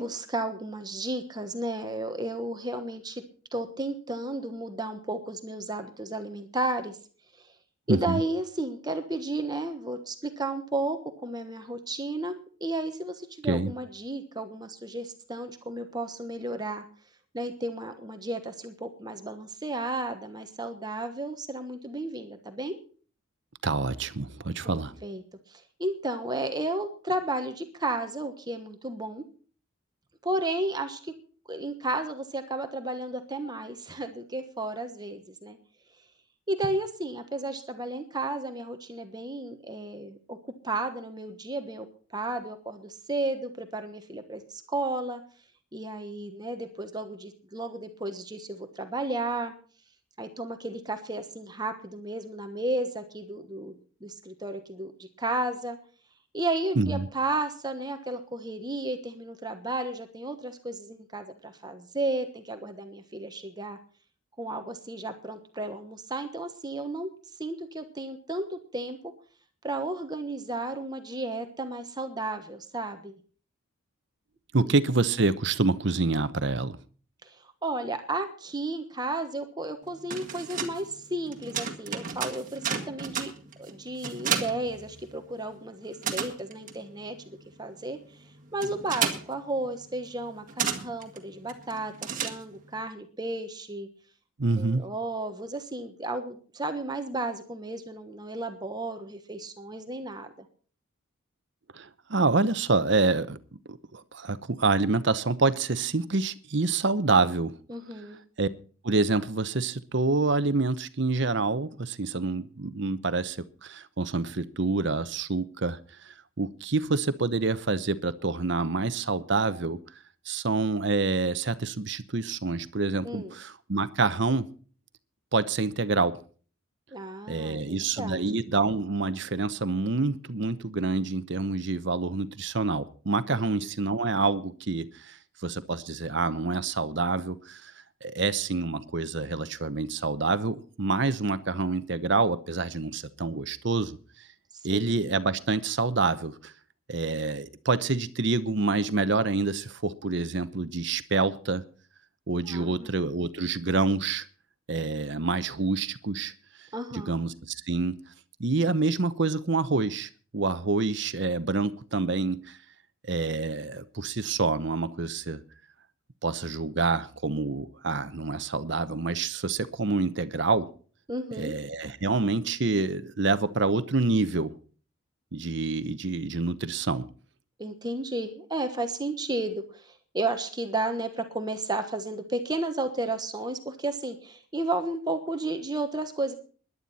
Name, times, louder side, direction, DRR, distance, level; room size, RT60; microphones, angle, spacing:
voice 1, 0.0-3.2 3.5-7.0 7.9-16.8 17.3-22.8 24.6-25.2 25.5-29.2 30.2-31.1 31.5-35.6 36.5-41.9 42.1-45.2 45.7-49.5 50.2-53.8 54.0-55.8 56.3-63.8 64.4-67.1 67.4-69.0 69.6-73.1 74.6-74.8 77.2-83.3 83.6-88.0 88.5-91.9 92.2-93.9 94.6-100.5 107.7-108.2 123.0-123.3 126.9-128.2 133.3-133.4 144.7-144.8 152.5-152.9 156.7-157.1 171.1-171.5 177.6-186.3, right 2 dB, 20° right, 7 dB, 1.2 m, -33 dB
voice 2, 7.9-8.2 13.4-13.7 23.6-24.9 56.8-57.1 74.5-76.8 94.4-94.8 101.7-103.4 103.7-107.5 108.4-108.5 108.8-115.8 116.1-119.8 120.3-124.5 125.3-126.2 127.3-135.2 135.4-137.7 138.0-144.0 144.6-146.5 146.9-151.6 152.3-154.3 154.7-156.3 156.9-158.0 158.4-162.6 163.1-165.4 166.2-170.7 171.4-174.5 175.3-177.1, right 3 dB, 60° right, 14 dB, 0.9 m, -27 dB
sound 1, 79.9-85.5 85.7-92.8, right 7 dB, 40° right, 1.8 m, -34 dB
18.0 x 11.0 x 4.2 m, 0.40 s
head